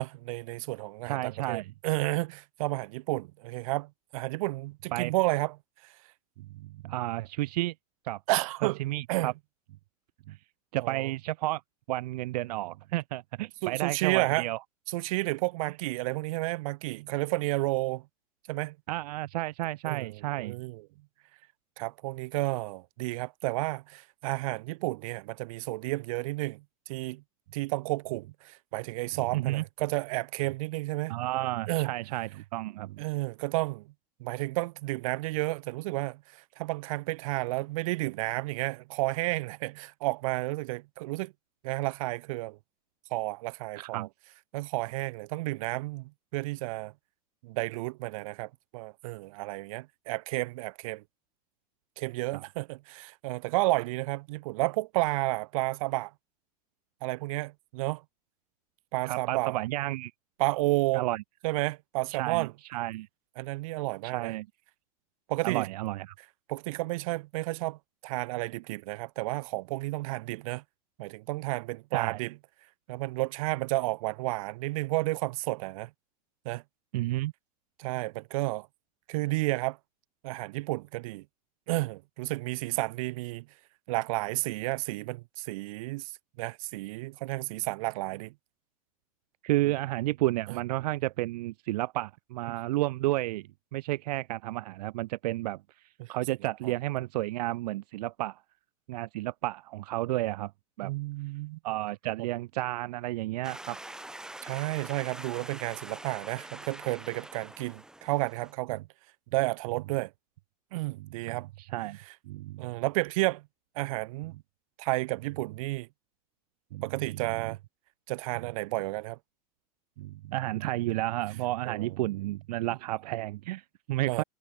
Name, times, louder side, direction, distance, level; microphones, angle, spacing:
voice 1, 0.0-5.6 5.8-5.9 8.3-8.8 9.1-9.3 10.8-11.1 13.6-14.5 14.9-18.1 18.5-18.8 19.8-20.8 21.8-27.2 27.5-31.1 31.7-31.9 33.0-33.9 34.2-41.3 41.6-42.6 43.1-44.1 44.5-46.9 47.4-51.0 52.0-56.1 57.0-58.0 58.9-59.6 60.4-61.0 61.4-62.5 63.4-64.3 65.3-65.7 66.5-70.6 71.0-72.3 72.9-75.9 76.4-76.6 77.8-78.7 79.1-79.8 80.2-81.2 81.7-83.5 83.9-86.1 86.4-88.3 90.5-90.6 92.5-92.6 96.0-96.1 96.6-96.7 100.8-101.6 104.4-108.9 109.3-110.1 110.7-111.5 112.6-113.5 113.7-114.3 114.8-115.9 116.8-117.6 118.1-119.2 121.7-122.3 124.1-124.2, right 21 dB, 60° right, 0.9 m, -31 dB
voice 2, 1.1-1.7 4.9-5.1 6.5-7.7 8.0-8.2 8.8-9.3 10.3-10.4 10.7-11.6 11.9-14.6 18.9-20.6 29.3-29.6 31.1-33.0 43.8-44.1 52.3-52.4 59.0-60.1 60.9-61.2 62.1-63.1 64.0-64.5 65.4-66.1 71.9-72.2 76.9-77.3 89.4-93.5 93.7-95.6 96.1-98.4 98.9-100.5 100.8-100.9 101.6-103.8 108.7-108.8 110.9-112.0 112.3-112.7 116.7-117.6 120.0-124.2, right 17 dB, 80° right, 0.5 m, -32 dB
sound 1, 103.4-108.5, right 1 dB, 5° right, 2.6 m, -45 dB
supercardioid pair, 165°, 20 cm